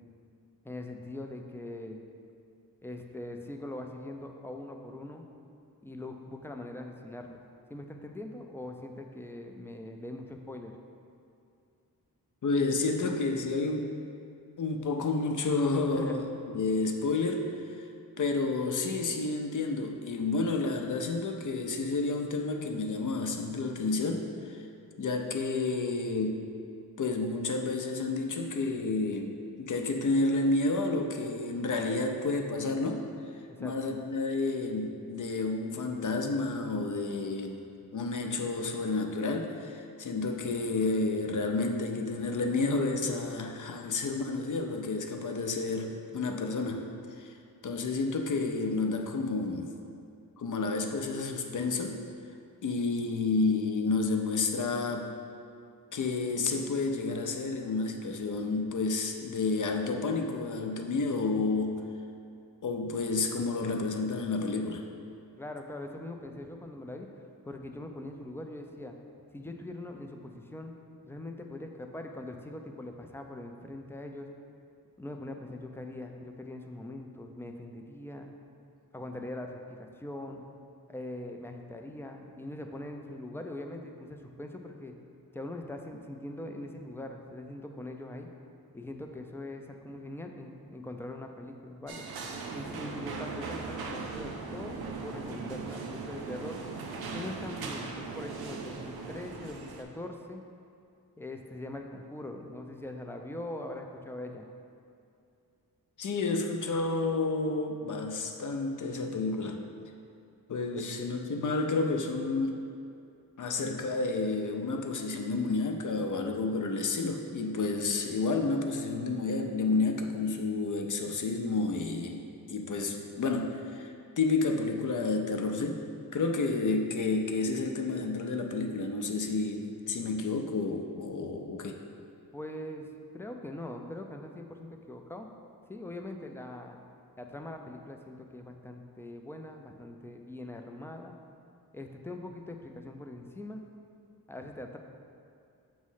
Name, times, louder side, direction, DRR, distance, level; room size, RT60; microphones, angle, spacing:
voice 1, 0.6-2.0 2.8-5.3 5.8-7.4 7.7-10.8 15.9-16.2 33.5-34.0 65.4-67.1 67.4-68.9 69.3-70.7 71.0-74.3 75.0-78.3 78.9-80.4 80.9-84.9 85.3-88.3 88.7-92.1 92.5-96.6 97.1-100.4 101.2-104.5 110.7-110.9 132.3-135.3 135.7-136.8 137.2-141.2 141.7-143.6 144.3-144.8, left 1 dB, 5° left, 3 dB, 0.3 m, -42 dB
voice 2, 12.4-13.9 14.6-16.3 16.5-17.8 18.2-24.7 25.0-26.4 27.0-33.0 33.6-37.6 37.9-46.8 47.2-47.3 47.6-49.7 50.4-52.0 52.6-55.1 55.9-61.8 62.6-64.9 106.0-109.6 110.5-112.6 113.4-122.2 122.5-125.8 126.1-131.8, left 3 dB, 55° left, 3 dB, 0.6 m, -30 dB
sound 1, 91.9-99.8, right 4 dB, 85° right, 0.7 m, -39 dB
7.2 x 3.1 x 5.5 m, 2.5 s
wide cardioid pair, 150°, 37 cm